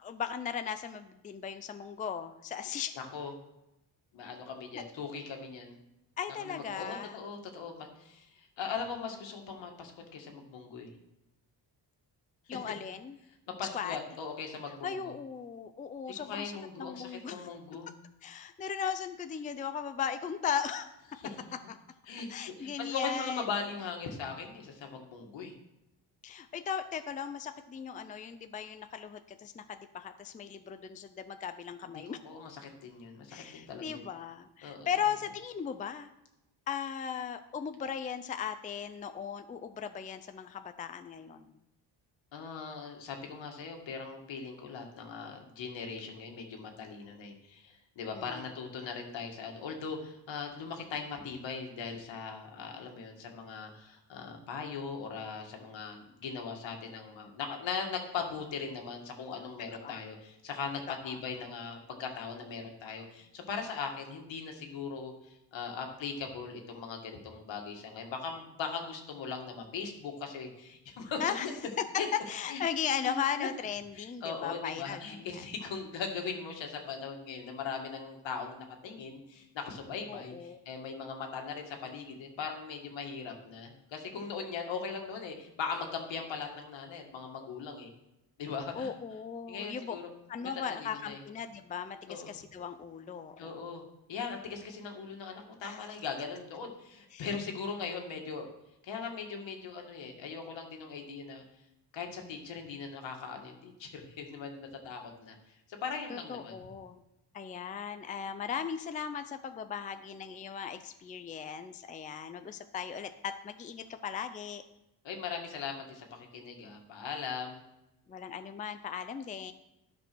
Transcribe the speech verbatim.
O baka naranasan mo din ba yung sa munggo, sa asin? Naku, maano kami Na niyan, suki kami niyan. Ay Ng mag talaga? oo, totoo, totoo ma ah, alam mo mas gusto ko pang magpaskwat kaysa magmunggo, eh. Yung alin? Squat? Mapaskwat, oo, kaysa Ay magmunggo. oo, oo, 'Di ko sobrang kaya yung sakit munggo, ng ang sakit munggo. ng munggo. Naranasan ko din 'yan, 'di ba kababae kong tao. Mas mukhang Ganyan. makabagong hangin sa'kin kaysa sa magmunggo, eh. Ay ta teka lang masakit din yung ano, yung 'di ba yung nakaluhod ka ta's nakadipa ka ta's may libro dun sa da magkabilang Hindi kamay ko mo. oo, masakit din yun, masakit din talaga 'Di yun. ba? Oo. Pero sa tingin mo ba, ah, umubra 'yan sa atin noon, uubra ba 'yan sa mga kabataan ngayon? Ah, sabi ko nga sa'yo parang feeling ko lahat ng, ah, generation ngayon medyo matalino na, eh. 'Di ba parang Hmm. natuto na rin tayo sa ano although, ah, lumaki tayong matibay dahil sa, ah, alam mo yun, sa mga, ah, payo or, ah, sa mga ginawa sa'tin ng mga na na nagpabuti rin naman sa kung anong meron Totoo. tayo, saka Totoo. nagpatibay ng, ah, pagkatao na meron tayo. So, para sa akin hindi na siguro, ah, applicable itong mga ganitong bagay sa ngayon. Baka baka gusto mo lang na ma-Facebook kasi yung mga Maging ano ka 'no, trending 'di ba, Oo, 'di ba? viral. Eh, di kung gagawin mo siya sa panahon ngayon na marami ng taong nakatingin, nakasubaybay, Oo. eh, may mga mata na rin sa paligid, eh, parang medyo mahirap na. Kasi kung noon 'yan, okey lang noon, eh, baka magkampihan pa lahat ng nanay at mga magulang, eh, 'di ba? Oo, Ngayon yung po siguro ano mas ka natalino na, eh. nakakampi na 'di ba, matigas Oo. kasi daw ang ulo, Oo, oo. 'yan ang tigas kasi ng ulo ng anak mo, tama lang gaganon noon. Pero siguro ngayon medyo kaya nga medyo medyo ano, eh, ayoko lang din nung idea na kahit sa teacher hindi na nakakaano yung teacher, eh, naman natatakot na. So, parang yun lang naman. Totoo. Ayan, ah, maraming salamat sa pagbabahagi ng iyong mga experience. Ayan, mag-usap tayo ulit at mag-iingat ka palagi. Uy, maraming salamat din sa pakikinig, ah. Paalam. Walang anuman, paalam din.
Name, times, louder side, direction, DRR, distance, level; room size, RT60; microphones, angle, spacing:
voice 1, 0.0-3.0 4.7-4.8 6.2-7.2 12.5-13.2 13.7-14.0 14.8-16.5 16.8-17.5 18.2-20.9 22.3-23.4 26.2-32.2 33.3-36.1 36.7-41.5 48.1-48.5 59.8-60.0 60.9-61.2 71.2-71.5 72.3-75.4 80.1-80.6 88.7-90.0 90.3-93.5 95.6-95.8 97.1-97.3 106.1-107.0 107.3-114.6 118.1-119.5, left 7 dB, 20° left, 9 dB, 0.4 m, -37 dB
voice 2, 3.0-3.3 4.1-5.8 6.4-10.9 12.5-12.6 13.6-15.1 16.1-17.9 21.2-21.3 21.6-21.7 22.1-25.5 31.8-34.1 34.6-34.9 42.3-71.5 72.0-72.1 72.5-72.6 73.1-73.5 73.9-87.9 88.4-88.9 89.5-90.1 90.4-90.5 90.8-91.2 92.1-92.4 93.4-98.5 98.8-101.4 101.9-106.6 115.0-117.6, left 5 dB, 85° left, 3 dB, 2.0 m, -40 dB
12.5 x 5.3 x 6.1 m, 0.91 s
wide cardioid pair, 170°, 44 cm